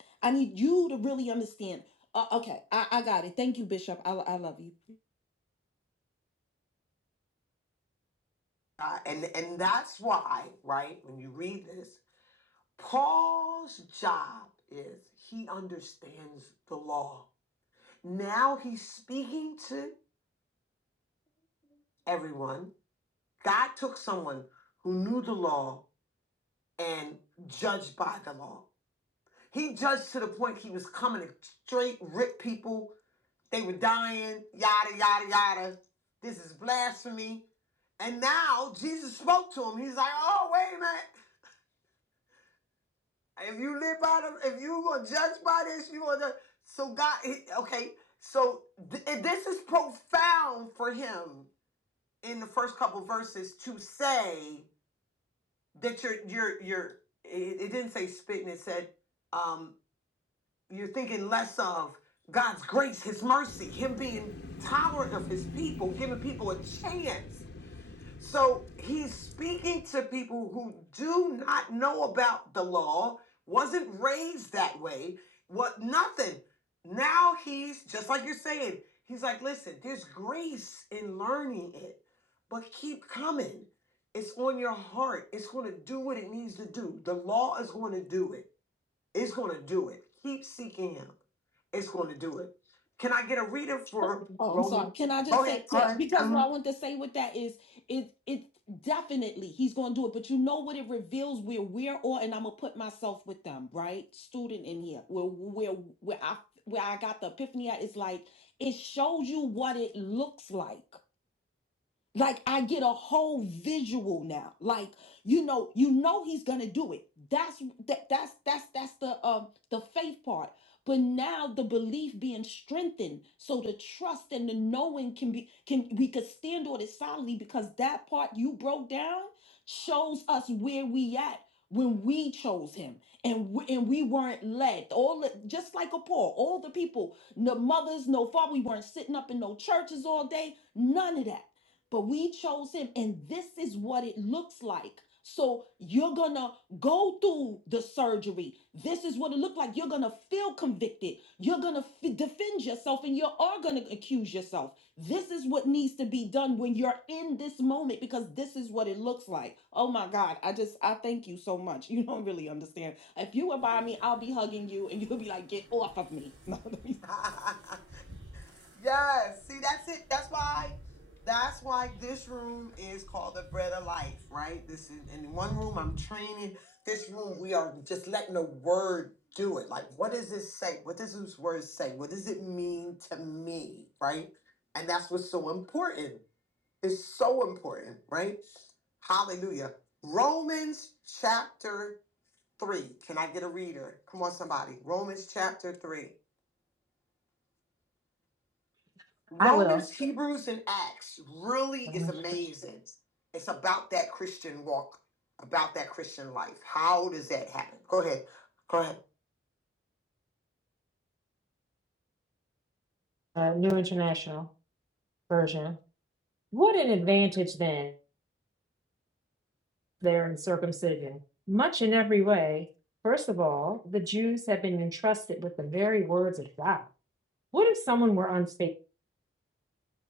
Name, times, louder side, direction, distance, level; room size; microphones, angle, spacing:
voice 1, 0.1-1.8 2.1-4.7 94.4-98.4 98.7-106.4 106.7-110.8 112.1-117.0 117.3-131.4 131.7-141.4 141.9-144.9 145.2-154.7 155.0-167.0, left 3 dB, 35° left, 0.4 m, -32 dB
voice 2, 8.8-11.9 12.8-17.2 18.0-19.9 22.1-22.7 23.4-24.4 24.8-25.8 26.8-28.6 29.5-32.9 33.5-35.7 36.2-37.4 38.0-41.2 43.4-46.4 46.7-47.9 48.2-51.4 52.2-54.6 55.7-56.9 57.2-58.9 59.3-59.7 60.7-61.9 62.3-64.3 64.6-67.2 68.2-73.2 73.5-75.1 75.5-76.4 76.8-78.8 79.1-81.9 82.5-83.6 84.1-88.4 89.1-90.0 90.2-91.1 91.7-92.5 93.0-94.2 94.5-94.8 95.3-96.4 167.0-168.0 168.3-168.5 168.8-170.7 171.3-179.1 179.3-184.3 184.7-186.2 186.8-188.7 189.0-189.7 190.0-191.9 192.6-196.1 199.3-202.8 203.3-204.9 205.4-209.0, left 2 dB, 15° left, 1.3 m, -32 dB
sound 1, 63.5-69.8, left 2 dB, 60° left, 0.7 m, -43 dB
sound 2, 163.6-176.0, right 1 dB, 85° right, 3.4 m, -47 dB
voice 3, 199.4-199.8 201.9-202.1 213.4-214.5 215.3-215.8 216.5-217.9 220.0-221.2 221.5-222.7 223.0-226.8 227.5-228.7, equal, 20° right, 0.7 m, -27 dB
7.4 x 5.9 x 4.0 m
head